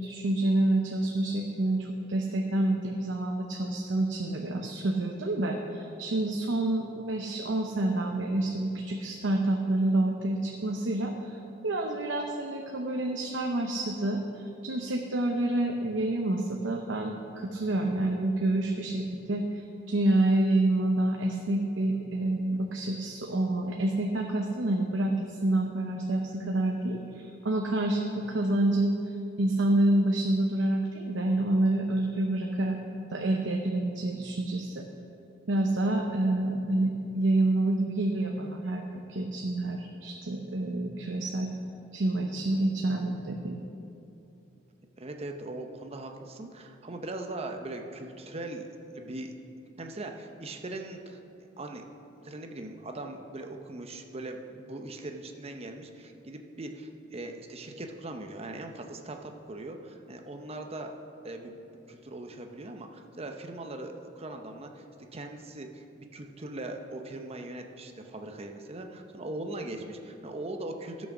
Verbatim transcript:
Düşüncemi ve çalışma şeklimi çok desteklenmediği bir zamanda çalıştığım için de biraz sövüldüm de şimdi son beş on seneden beri, işte, bu küçük startup'ların da ortaya çıkmasıyla biraz biraz, hani, kabullenişler başladı. Tüm sektörlere yayılmasa da ben katılıyorum. Yani, bu görüş bir şekilde dünyaya yayılmalı, daha esnek bir, eee, bakış açısı olmalı. Esnekten kastım da, hani, bırak gitsin ne yaparlarsa yapsın kadar değil ama karşılıklı kazancın insanların başında durarak değil de, hani, onları özgür bırakarak da elde edilebileceği düşüncesi biraz daha, eee, hani, yayılmalı gibi geliyor bana her ülke için, her, işte, eee, küresel firma için geçerli bu dediğim. Evet, evet, o konuda haklısın ama biraz daha böyle kültürel bir yani mesela işverenin hani mesela ne bileyim adam böyle okumuş böyle bu işlerin içinden gelmiş gidip bir e, işte şirket kuramıyor yani en fazla startup kuruyor. Yani onlarda e, bir kültür oluşabiliyor ama mesela firmaları kuran adamla işte kendisi bir kültürle o firmayı yönetmiş işte fabrikayı mesela sonra oğluna geçmiş. Yani oğul da o kültür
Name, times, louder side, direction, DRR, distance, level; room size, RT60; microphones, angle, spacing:
voice 1, 0.0-11.4 11.6-28.9 29.4-32.8 33.1-34.8 35.5-41.5 41.9-43.6, right 1 dB, 90° right, 2 dB, 0.8 m, -28 dB
voice 2, 45.0-48.7 48.9-49.3 49.8-51.2 51.6-51.8 52.2-60.9 61.2-64.8 65.1-71.1, right 2 dB, 35° right, 4 dB, 0.7 m, -40 dB
12.5 x 6.3 x 6.0 m, 2.7 s
head